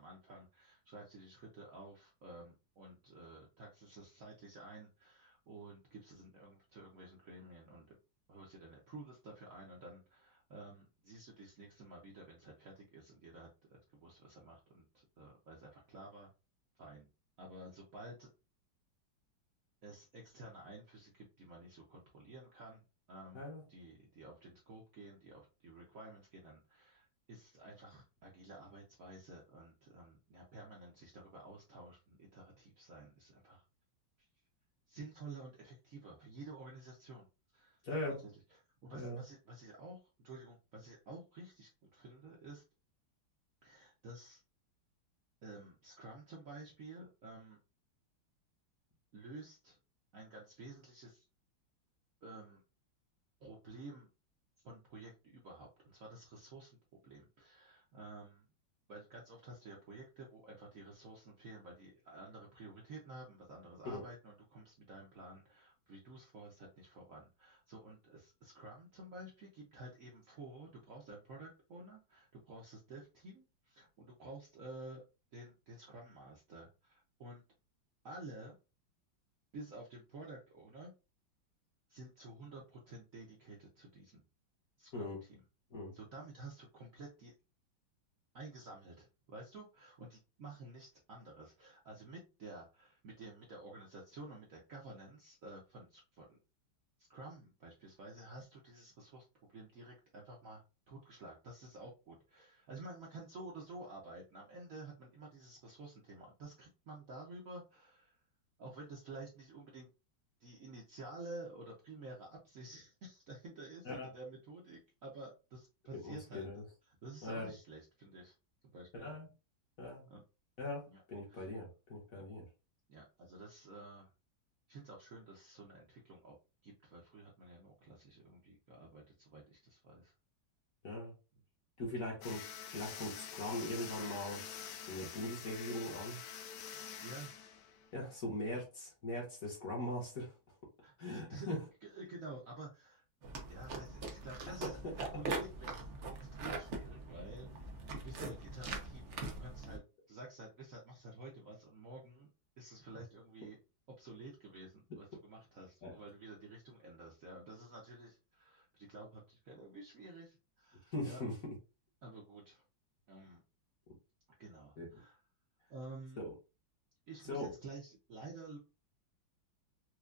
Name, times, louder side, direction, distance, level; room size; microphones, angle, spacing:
voice 1, 0.0-8.0 8.3-16.3 16.8-17.1 17.4-18.3 19.8-23.4 23.7-33.6 34.2-34.3 34.9-37.3 37.5-37.8 38.2-42.6 43.6-44.4 45.4-47.6 49.1-49.8 50.1-51.2 52.2-52.6 53.4-54.1 54.6-56.8 57.0-58.5 58.9-75.0 75.3-77.4 78.0-78.6 79.5-80.9 81.9-84.2 84.8-85.4 85.9-87.3 88.3-96.4 97.1-108.2 108.6-109.9 110.4-116.5 116.9-118.3 118.7-119.1 120.1-120.2 120.9-121.0 121.3-121.5 122.2-122.3 122.9-124.1 124.7-126.3 126.6-130.1 136.6-137.3 140.8-141.5 141.8-143.0 143.5-147.5 147.9-149.8 150.1-152.3 152.6-153.6 153.9-161.2 162.0-162.6 163.1-163.4 164.4-165.2 165.7-166.3 167.1-168.6, right 2 dB, 55° right, 1.0 m, -52 dB
voice 2, 37.8-38.2 38.9-39.2 63.8-64.0 84.9-85.2 85.7-85.9 113.8-114.1 115.9-116.6 117.2-117.5 118.9-119.3 119.8-120.0 120.6-122.5 130.8-131.1 131.8-134.4 134.8-136.2 137.9-140.3 141.0-141.6 155.8-155.9 160.9-161.3 164.8-164.9 166.2-166.3 167.3-167.5, left 1 dB, 45° left, 1.5 m, -40 dB
sound 1, 132.2-138.2, left 8 dB, 80° left, 1.3 m, -47 dB
sound 2, 143.2-149.8, right 3 dB, 75° right, 0.6 m, -42 dB
4.5 x 2.4 x 2.5 m
omnidirectional pair, 2.2 m